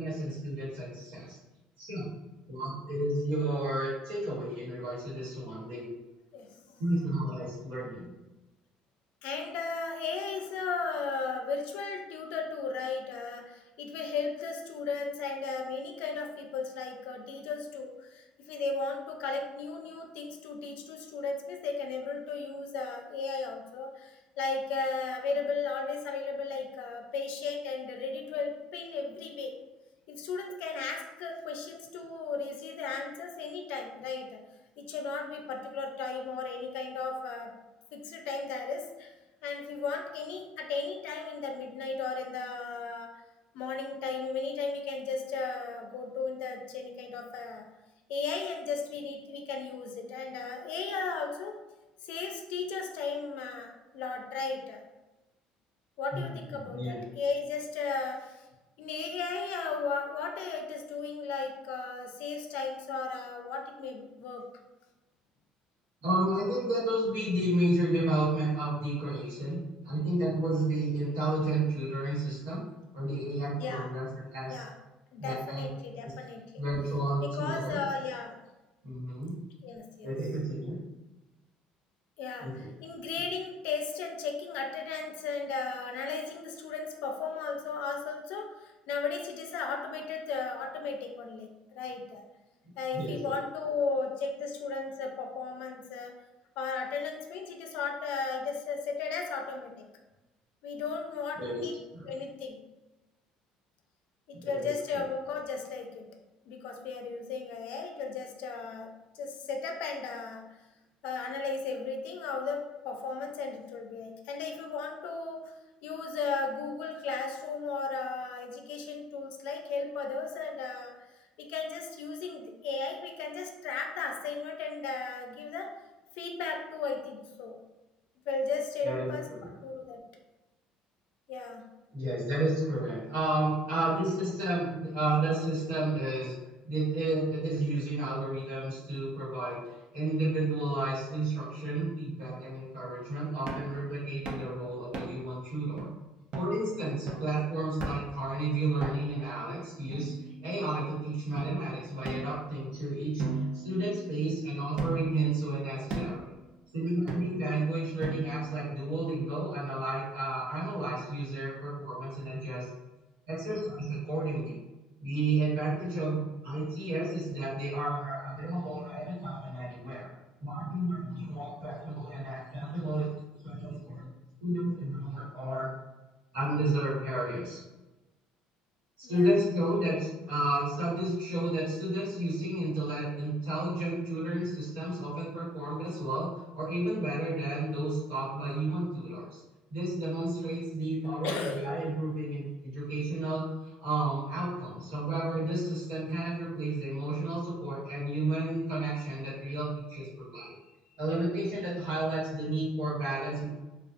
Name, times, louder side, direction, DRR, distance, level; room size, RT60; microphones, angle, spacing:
voice 1, 0.0-1.4 1.8-2.1 2.5-5.9 6.8-8.1 56.1-56.3 56.6-57.0 66.0-72.6 72.9-74.6 75.2-75.7 76.0-76.1 76.6-77.8 78.8-79.4 80.0-80.8 82.4-82.7 92.9-93.3 101.4-101.7 101.9-102.1 104.3-104.6 128.8-129.5 131.9-136.3 136.6-139.6 139.9-145.9 146.3-153.2 153.5-156.3 156.7-162.7 163.3-164.6 165.0-170.1 170.4-173.1 173.4-174.1 174.4-175.7 176.3-177.6 179.0-186.3 186.5-189.4 189.7-200.5 201.0-203.5, right 1 dB, 85° right, -7 dB, 1.3 m, -32 dB
voice 2, 9.2-29.5 30.1-34.4 34.8-37.5 37.9-39.1 39.4-43.1 43.5-47.6 48.1-51.6 52.0-54.8 56.0-58.4 58.8-64.5 73.6-73.9 74.5-74.7 75.1-76.4 77.2-78.4 79.6-80.1 82.2-92.2 92.8-96.1 96.6-99.7 100.6-101.8 102.1-102.6 104.3-106.0 106.5-110.4 111.0-115.4 115.8-120.9 121.4-125.7 126.2-127.6 128.3-129.3 129.6-130.0 131.3-131.6 179.0-179.3 191.2-191.6, left 4 dB, 75° left, 3 dB, 0.4 m, -35 dB
sound 1, 143.5-143.7 144.2-144.5 144.9-145.3 145.8-145.9 146.3-146.5 147.1-147.3 147.8-148.2 148.8-149.2 149.9-150.6 151.4-151.5 152.0-152.7 153.2-154.2 154.8-155.2 155.9-156.3 157.1-157.5 158.0-158.5, right 3 dB, 45° right, 0.4 m, -36 dB
2.4 x 2.3 x 2.5 m, 1.1 s
cardioid pair, 135°, 3 cm